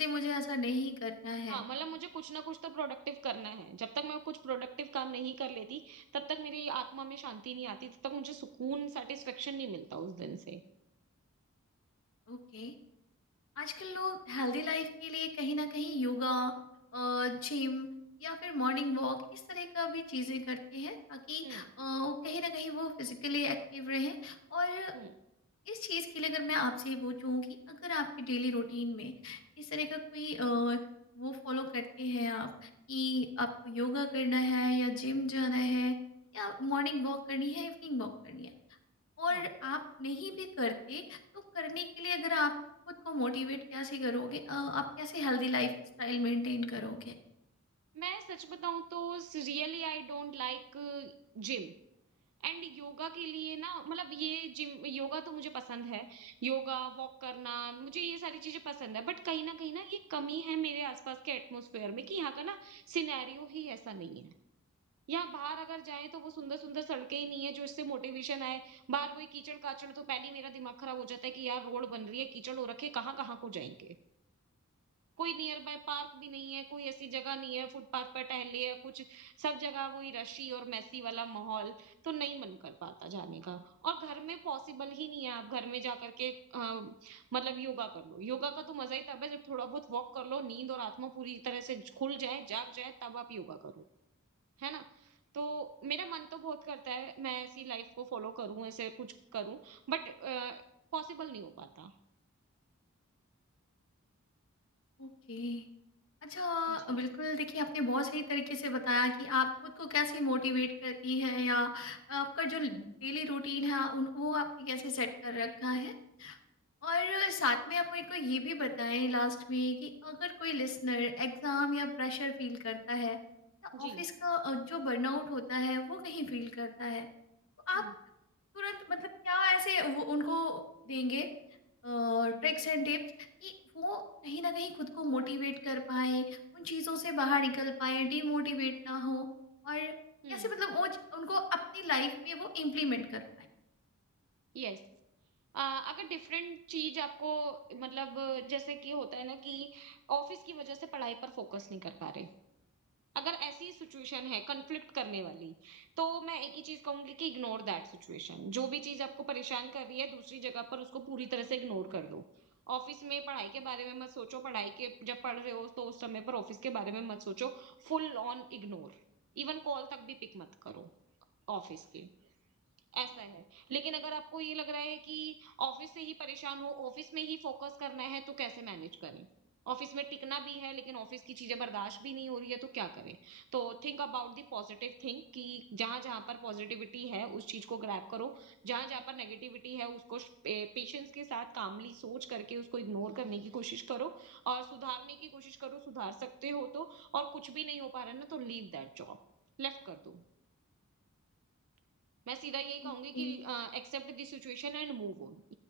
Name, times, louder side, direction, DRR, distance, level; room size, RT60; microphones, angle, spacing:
voice 1, 0.0-1.6 12.3-12.7 13.6-16.5 16.9-17.9 18.2-24.9 25.7-30.8 31.1-36.0 36.3-38.5 39.2-42.5 42.9-45.7 46.0-47.1 105.0-105.6 106.2-115.9 116.2-116.4 116.8-123.2 123.8-127.1 127.7-127.9 128.5-131.3 131.8-133.0 133.4-139.3 139.6-139.9 140.3-143.2 203.1-203.3, left 2 dB, 70° left, 3 dB, 1.0 m, -34 dB
voice 2, 1.5-10.6 21.4-21.7 24.9-25.1 39.3-39.4 47.9-51.8 52.4-64.3 65.1-74.0 75.2-93.8 94.6-100.6 100.9-101.9 106.7-107.0 123.7-124.0 127.7-127.9 140.2-140.5 144.5-144.8 145.5-152.3 153.1-162.2 162.7-169.0 169.4-170.9 171.5-172.1 172.9-179.3 179.7-199.2 199.6-200.2 202.3-205.5, right 7 dB, 90° right, 11 dB, 0.4 m, -39 dB
15.5 x 9.3 x 2.3 m, 0.87 s
head